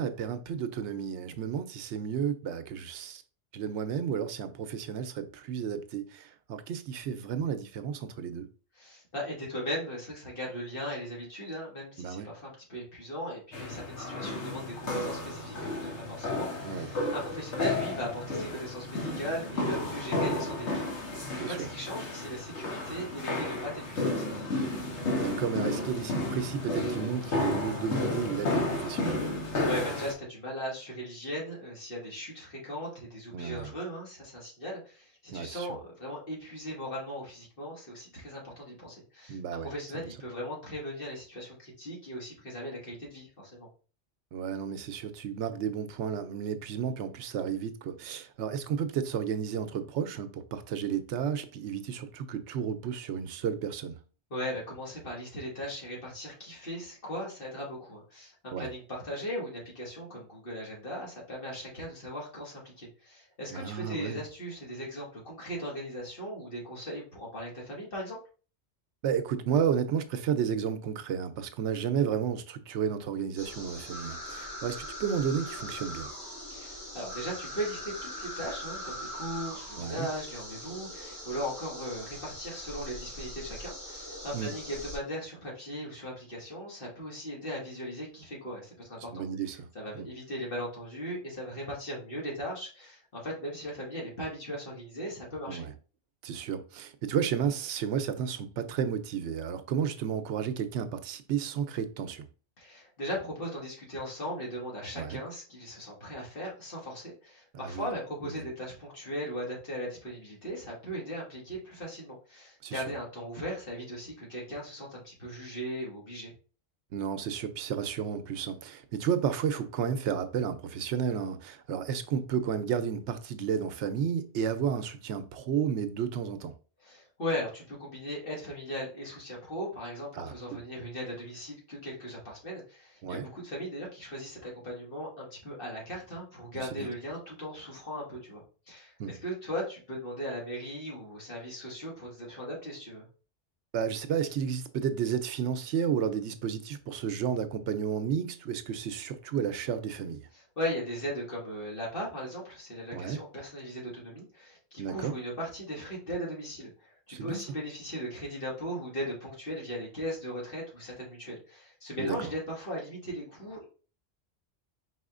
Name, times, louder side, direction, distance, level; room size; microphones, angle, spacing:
voice 1, 0.0-3.2 3.5-8.5 12.0-12.3 16.6-16.9 21.4-21.7 25.0-29.2 33.3-33.7 35.3-35.7 39.3-39.7 44.3-54.0 58.5-58.7 63.5-64.2 69.0-76.1 79.8-80.1 84.3-84.5 89.1-89.7 89.9-90.1 95.5-95.7 96.2-102.3 104.9-105.2 107.5-107.9 108.2-108.5 112.6-112.8 116.9-126.6 130.1-130.6 133.0-133.3 136.5-136.9 139.0-139.2 143.7-150.3 152.9-153.2 154.8-155.2 157.1-157.4 162.0-162.2, right 8 dB, 85° right, 0.9 m, -32 dB
voice 2, 8.8-24.3 29.4-43.7 54.3-68.2 76.5-95.7 102.6-116.3 126.8-143.1 150.3-163.6, equal, 55° left, 1.9 m, -38 dB
sound 1, 13.5-30.1, left 2 dB, 80° left, 1.4 m, -32 dB
sound 2, 73.4-85.0, equal, 25° left, 2.7 m, -41 dB
4.9 x 4.2 x 2.5 m
omnidirectional pair, 1.1 m